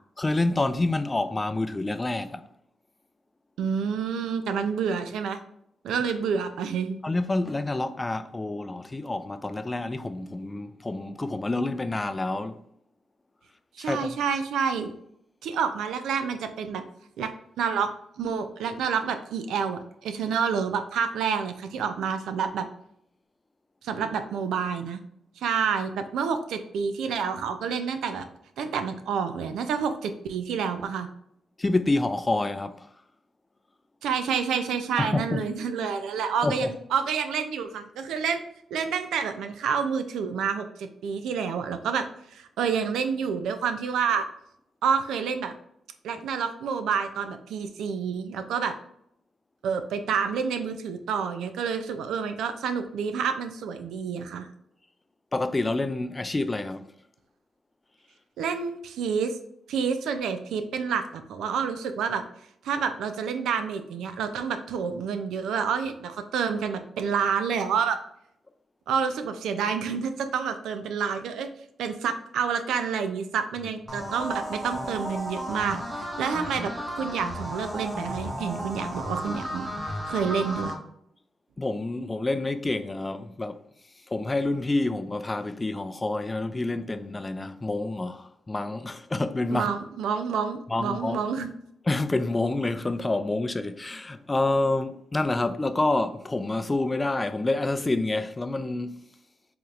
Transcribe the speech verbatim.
เคยเล่นตอนที่มันออกมามือถือแรกๆอ่ะอืมแต่มันเบื่อใช่ไหมมันก็เลยเบื่อไปเขาเรียกว่า Ragnarok อาร์ โอ เหรอที่ออกมาตอนแรกๆอันนี้ผมผมผมคือผมมาเลิกเล่นไปนานแล้วใช่ใช่ปะใช่ใช่ที่ออกมาแรกๆมันจะเป็นแบบแร็กนาร็อกโมแร็กนาร็อกแบบ อี แอล อลอะ Eternal หรือแบบภาคแรกเลยค่ะที่ออกมาสำหรับแบบสำหรับแบบโมบายนะใช่แบบเมื่อหกเจ็ดปีที่แล้วเขาก็เล่นตั้งแต่แบบตั้งแต่มันออกเลยน่าจะหกเจ็ดปีที่แล้วปะคะ ที่ไปตีหอคอยอะครับใช่ใช่ใช่ใช่ใช่นั่นเลยนั่นเลยนั่นแหละอ้อก็ยังอ้อก็ยังเล่นอยู่ค่ะก็คือเล่นเล่นตั้งแต่แบบมันเข้ามือถือมาหกเจ็ดปีที่แล้วอะแล้วก็แบบเออยังเล่นอยู่ด้วยความที่ว่าอ้อเคยเล่นแบบแร็กนาร็อกโมบายตอนแบบพีซีแล้วก็แบบเออไปตามเล่นในมือถือต่ออย่างเงี้ยก็เลยรู้สึกว่าเออมันก็สนุกดีภาพมันสวยดีอะค่ะปกติเราเล่นอาชีพอะไรครับเล่นพีซพีซส่วนใหญ่พีซเป็นหลักอะเพราะว่าอ้อรู้สึกว่าแบบถ้าแบบเราจะเล่นดาเมจอย่างเงี้ยเราต้องแบบโถมเงินเยอะอะอ้อเห็นแต่เขาเติมกันแบบเป็นล้านเลยอะอ้อแบบ อ้อรู้สึกแบบเสียดายเงินถ้าจะต้องแบบเติมเป็นล้านก็เอ๊ะเป็นซับเอาละกันอะไรอย่างงี้ซับมันยังจะต้องแบบไม่ต้องเติมเงินเยอะมากแล้วทำไมแบบคุณอยากถึงเลิกเล่นแบบนี้เห็นคุณอยากบอกว่าคุณอยากเคยเล่นด้วยผมผมเล่นไม่เก่งอะครับแบบผมให้รุ่นพี่ผมมาพาไปตีหอคอยใช่ไหมรุ่นพี่เล่นเป็นอะไรนะมงเหรอมังเป็นมังมองมองมองมังมงมองเป็นมงเลยชนเผ่ามงเฉยเออนั่นแหละครับแล้วก็ผมมาสู้ไม่ได้ผมเล่นแอสซัสซินไงแล้วมัน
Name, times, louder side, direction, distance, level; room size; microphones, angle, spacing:
voice 1, 0.2-2.5 7.0-12.6 13.8-14.2 31.6-32.9 34.9-35.4 36.4-36.8 55.3-56.9 81.6-83.6 84.1-89.7 90.7-91.2 91.9-99.0, left 2 dB, 25° left, 0.4 m, -28 dB
voice 2, 3.6-5.4 5.8-7.0 13.8-14.9 15.4-16.8 17.2-17.3 17.6-17.9 18.2-22.7 23.8-25.0 25.4-28.2 28.6-31.1 34.0-38.4 38.7-42.1 42.3-44.3 44.8-45.5 46.0-48.7 49.6-54.5 58.4-59.4 59.7-62.2 62.6-68.0 68.9-71.5 71.8-79.7 80.1-80.7 89.5-91.5, right 6 dB, 85° right, 0.4 m, -28 dB
sound 1, 73.9-80.7, equal, 15° right, 1.3 m, -34 dB
4.9 x 3.0 x 2.4 m
supercardioid pair, 55°, 0 cm